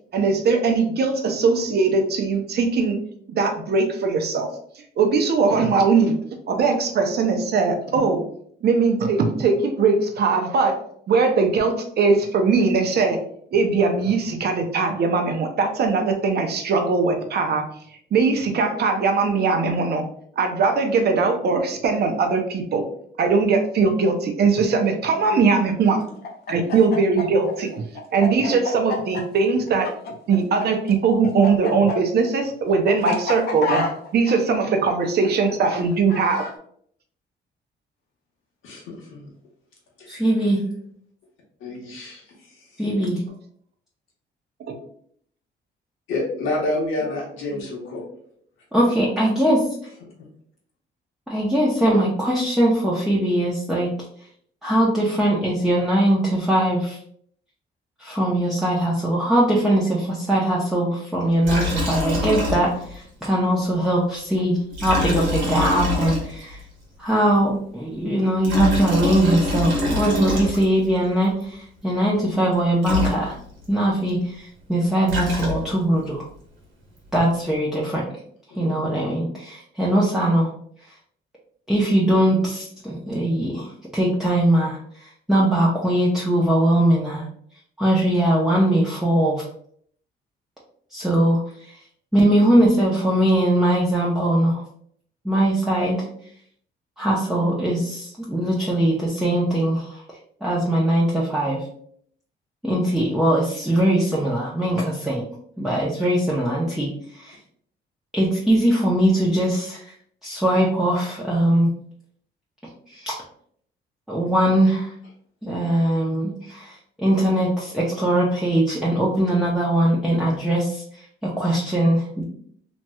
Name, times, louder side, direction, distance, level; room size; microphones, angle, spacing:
voice 1, 0.1-3.0 3.3-4.5 5.0-6.2 6.5-8.2 8.6-10.8 11.1-13.2 13.5-17.6 18.1-20.0 20.4-22.8 23.2-26.0 26.5-27.8 28.1-29.9 30.3-33.8 34.1-36.4 47.5-47.7, right 4 dB, 55° right, 0.6 m, -20 dB
Chicken rooster, 26.2-30.7 30.9-36.5, left 4 dB, 55° left, 0.7 m, -29 dB
voice 2, 38.6-39.3 40.0-40.1 41.6-42.2 42.6-42.7 46.1-48.0, left 2 dB, 85° left, 1.2 m, -28 dB
voice 3, 40.1-40.6 42.8-43.2 48.7-49.7 51.3-53.9 54.6-57.0 58.0-66.6 67.0-73.4 73.7-76.2 77.1-78.0 78.6-80.5 81.7-87.2 87.8-89.4 90.9-91.7 92.1-94.6 95.2-96.1 97.0-100.0 100.4-101.6 102.6-105.2 105.6-107.4 108.1-109.9 110.2-111.7 112.9-113.2 114.1-114.9 115.4-122.2, right 1 dB, ahead, 0.7 m, -21 dB
Liquid, 61.4-62.9 63.2-63.3 64.7-66.6 68.2-70.9 72.5-72.6 72.8-73.6 74.8-75.9, left 1 dB, 80° right, 1.2 m, -25 dB
3.0 x 2.9 x 2.2 m
cardioid pair, 90°, 20 cm